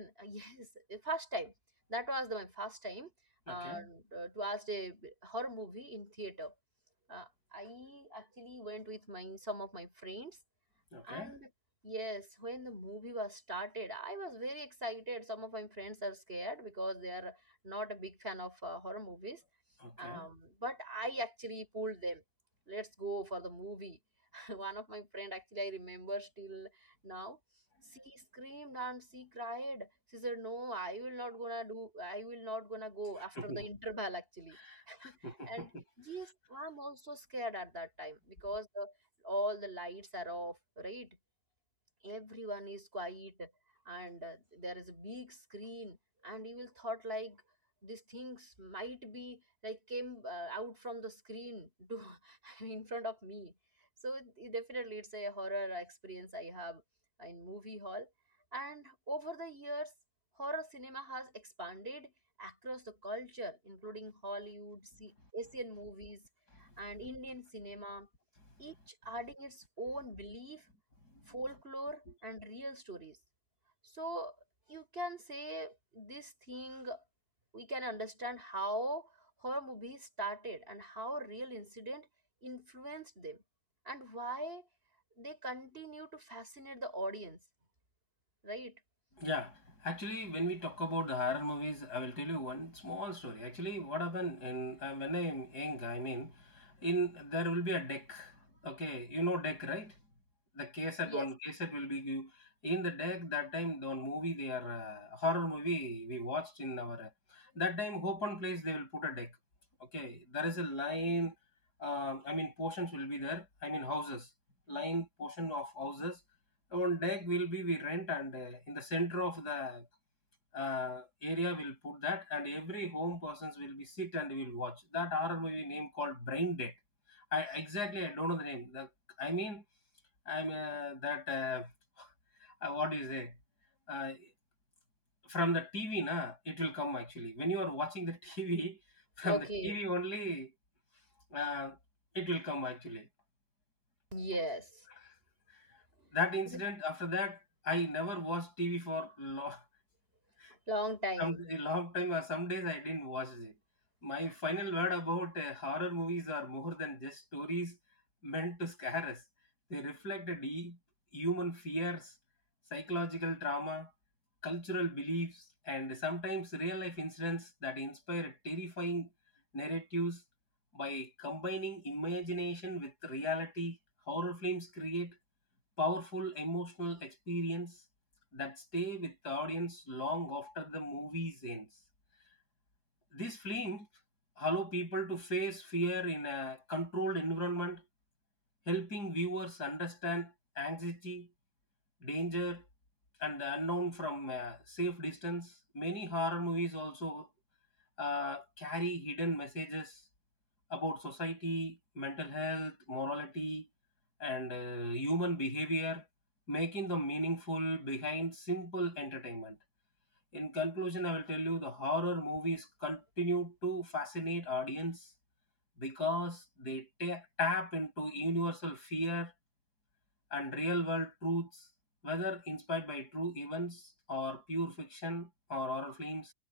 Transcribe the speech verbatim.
Uh, yes, first time. That was the my first time uh, Okay. to watch a horror movie in theater. Uh, I actually went with my some of my friends, Okay. and yes, when the movie was started, I was very excited. Some of my friends are scared because they are not a big fan of uh, horror movies. Okay. Um, but I actually pulled them. Let's go for the movie. One of my friend actually I remember still now. She screamed and she cried. She said, "No, I will not gonna do. I will not gonna go after the interval." Actually, and yes, I'm also scared at that time because the, all the lights are off, right? Everyone is quiet, and uh, there is a big screen, and you will thought like these things might be like came uh, out from the screen to in front of me. So it, it definitely it's a horror experience I have in movie hall. And over the years, horror cinema has expanded across the culture, including Hollywood, see, Asian movies, and Indian cinema, each adding its own belief, folklore, and real stories. So you can say this thing, we can understand how horror movies started and how real incident influenced them and why they continue to fascinate the audience, right? Yeah, actually, when we talk about the horror movies, I will tell you one small story. Actually, what happened in uh, when I am young, I mean, in there will be a deck. Okay, you know deck, right? The cassette Yes. one cassette will be you in the deck. That time, the one movie they are uh, horror movie we watched in our uh, that time open place they will put a deck. Okay, there is a line. Um, I mean, portions will be there. I mean, houses line portion of houses on deck will be we rent, and uh, in the center of the uh, area we'll put that, and every home persons will be sit and will watch that horror movie name called Brain Dead. I exactly I don't know the name. The I mean I'm uh, that uh, uh, what do you say? Uh, from the T V, na it will come actually when you are watching the T V from the Okay. T V only. Uh, it will come actually. Yes. That incident after that I never watched T V for long. Long Some time. a long time or some days I didn't watch it. My final word about uh, horror movies are more than just stories meant to scare us. They reflect a deep human fears, psychological trauma, cultural beliefs, and sometimes real life incidents that inspire terrifying narratives. By combining imagination with reality, horror films create powerful emotional experience that stay with the audience long after the movie ends. These films allow people to face fear in a controlled environment, helping viewers understand anxiety, danger, and the unknown from a safe distance. Many horror movies also uh, carry hidden messages about society, mental health, morality, and uh, human behavior, making them meaningful behind simple entertainment. In conclusion, I will tell you the horror movies continue to fascinate audience because they ta- tap into universal fear and real world truths, whether inspired by true events or pure fiction or horror films.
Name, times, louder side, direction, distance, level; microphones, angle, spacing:
voice 1, 0.0-1.5 1.9-3.1 3.5-6.5 7.1-10.4 11.0-11.5 11.8-17.4 17.6-19.4 20.0-22.2 22.7-24.0 24.3-27.4 27.9-34.6 34.9-35.2 35.4-35.7 36.0-38.9 39.2-41.2 42.0-43.5 43.9-46.0 46.2-47.4 47.8-53.5 54.0-56.8 57.2-58.1 58.5-59.9 60.4-62.1 62.4-66.3 66.6-68.1 68.6-70.7 71.3-73.2 73.8-74.3 74.7-77.0 77.5-79.1 79.4-82.1 82.4-83.4 83.9-84.7 85.2-87.4 88.4-88.8 101.0-101.3 139.2-139.7 144.1-144.9 146.0-146.1 146.5-146.7 150.5-151.5 154.3-154.4, right 1 dB, 35° right, 5.9 m, -41 dB
voice 2, 3.5-3.8 10.9-11.3 19.8-20.3 33.4-33.7 35.2-35.8 89.2-89.5 89.8-98.3 98.6-99.9 100.6-102.3 102.6-107.1 107.6-109.3 109.8-111.3 111.8-114.3 114.7-116.2 116.7-119.9 120.5-126.7 127.3-128.9 129.2-129.6 130.3-131.7 132.0-132.1 132.6-133.3 133.9-134.3 135.3-138.8 139.2-140.5 141.3-141.8 142.1-143.1 146.1-147.4 147.6-149.6 150.4-150.5 151.2-153.5 154.0-157.8 158.2-159.2 159.7-160.8 161.1-162.1 162.7-163.9 164.4-169.1 169.5-170.2 170.7-173.8 174.1-175.2 175.8-177.8 178.3-181.7 183.1-183.9 184.4-187.8 188.7-191.3 192.0-192.6 193.2-197.3 198.0-200.0 200.7-203.7 204.2-206.1 206.5-209.6 210.3-215.0 215.8-219.3 220.3-221.6 222.0-226.3, equal, 75° left, 7.8 m, -36 dB
omnidirectional pair, 1.7 m